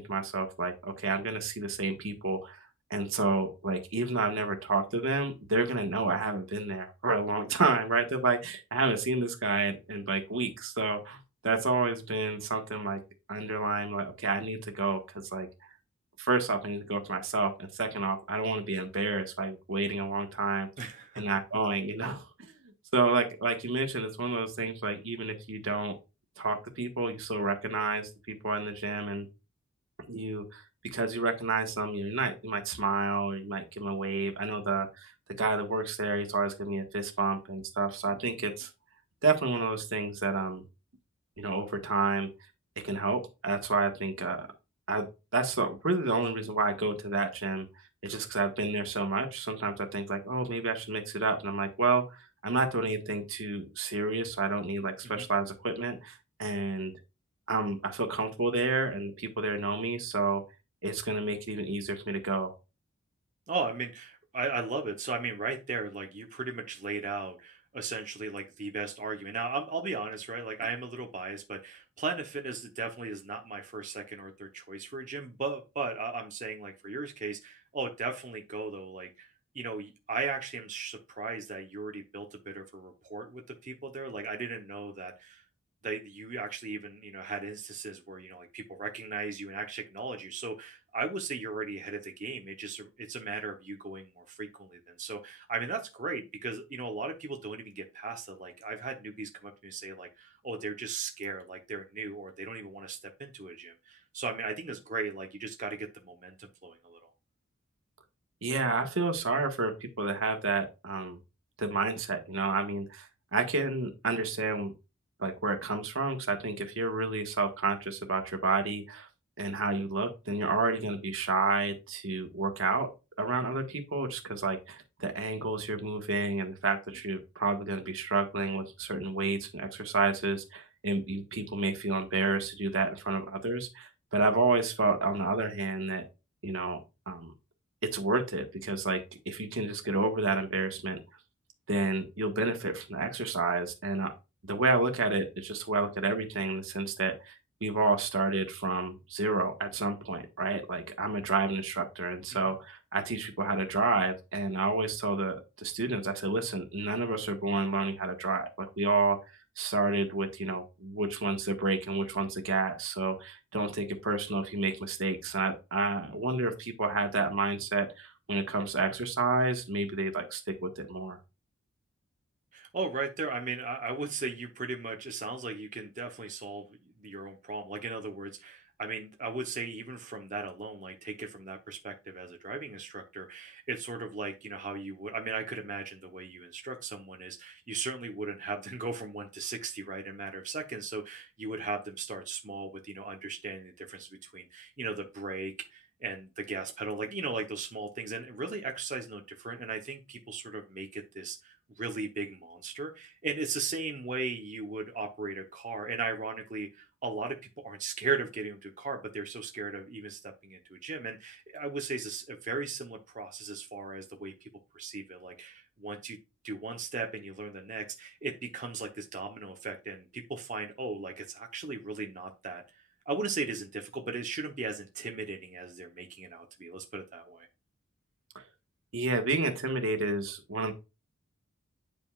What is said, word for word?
myself like, okay, I'm gonna see the same people. And so, like, even though I've never talked to them, they're gonna know I haven't been there for a long time, right? They're like, I haven't seen this guy in, in like weeks. So that's always been something like underlying, like, okay, I need to go because, like, first off, I need to go for myself. And second off, I don't want to be embarrassed by waiting a long time and not going, you know? So like like you mentioned, it's one of those things like even if you don't talk to people, you still recognize the people in the gym and you because you recognize them, you might you might smile or you might give them a wave. I know the the guy that works there, he's always giving me a fist bump and stuff. So I think it's definitely one of those things that um you know over time it can help. That's why I think uh I that's the, really the only reason why I go to that gym. It's just because I've been there so much. Sometimes I think like, oh, maybe I should mix it up, and I'm like, well, I'm not doing anything too serious, so I don't need like Mhm. specialized equipment, and um, I feel comfortable there, and people there know me, so it's gonna make it even easier for me to go. Oh, I mean, I, I love it. So, I mean, right there, like you pretty much laid out essentially like the best argument. Now, I'll, I'll be honest, right? Like, I am a little biased, but Planet Fitness definitely is not my first, second, or third choice for a gym. But, but I, I'm saying, like, for yours case, oh, definitely go though. Like, you know, y- I actually am surprised that you already built a bit of a rapport with the people there. Like, I didn't know that that you actually even you know had instances where you know like people recognize you and actually acknowledge you. So I would say you're already ahead of the game. It just it's a matter of you going more frequently then. So I mean that's great because you know a lot of people don't even get past that. Like I've had newbies come up to me and say like, oh, they're just scared, like they're new or they don't even want to step into a gym. So I mean I think that's great. Like you just got to get the momentum flowing a little. Yeah, I feel sorry for people that have that um the mindset, you know. I mean, I can understand like where it comes from because I think if you're really self-conscious about your body and how you look, then you're already going to be shy to work out around other people just because like the angles you're moving and the fact that you're probably going to be struggling with certain weights and exercises and you, people may feel embarrassed to do that in front of others. But I've always felt on the other hand that, you know, um, it's worth it because like if you can just get over that embarrassment, then you'll benefit from the exercise. And uh, the way I look at it is just the way I look at everything in the sense that we've all started from zero at some point, right? Like I'm a driving instructor, and Mhm. so I teach people how to drive. And I always tell the the students, I say, listen, none of us are born learning how to drive. Like we all started with, you know, which one's the brake and which one's the gas. So don't take it personal if you make mistakes. And I, I wonder if people have that mindset when it comes to exercise, maybe they like stick with it more. Oh, right there. I mean, I, I would say you pretty much, it sounds like you can definitely solve your own problem. Like, in other words, I mean, I would say even from that alone, like, take it from that perspective as a driving instructor, it's sort of like, you know, how you would, I mean, I could imagine the way you instruct someone is you certainly wouldn't have them go from one to sixty, right, in a matter of seconds. So you would have them start small with, you know, understanding the difference between, you know, the brake and the gas pedal, like, you know, like those small things. And really, exercise no different. And I think people sort of make it this really big monster. And it's the same way you would operate a car. And ironically, a lot of people aren't scared of getting into a car, but they're so scared of even stepping into a gym. And I would say it's a s- a very similar process as far as the way people perceive it. Like once you do one step and you learn the next, it becomes like this domino effect. And people find, oh, like it's actually really not that. I wouldn't say it isn't difficult, but it shouldn't be as intimidating as they're making it out to be. Let's put it that way. Yeah, being intimidated is one of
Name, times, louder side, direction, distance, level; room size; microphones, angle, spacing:
voice 1, 0.0-2.6 2.9-13.0 13.3-15.5 16.2-20.7 21.2-22.3 22.9-26.0 26.4-29.3 30.1-35.1 35.4-38.7 39.2-40.6 41.4-42.3 42.8-44.4 44.9-47.7 48.0-52.0 52.4-56.1 56.4-56.9 57.5-60.4 60.8-62.5 108.4-111.2 111.6-114.7 115.2-119.1 119.4-122.9 123.2-136.0 136.4-136.8 137.1-137.3 137.8-141.0 141.7-144.1 144.4-147.3 147.6-159.2 159.6-171.2 228.9-230.7, right 3 dB, 85° right, 1.5 m, -30 dB
voice 2, 20.8-21.2 55.0-55.3 63.5-79.3 79.5-85.4 85.8-107.1 152.3-152.5 172.5-207.4 207.6-214.5 214.7-216.2 216.4-227.5, right 4 dB, 40° right, 0.9 m, -37 dB
9.0 x 5.3 x 2.4 m
head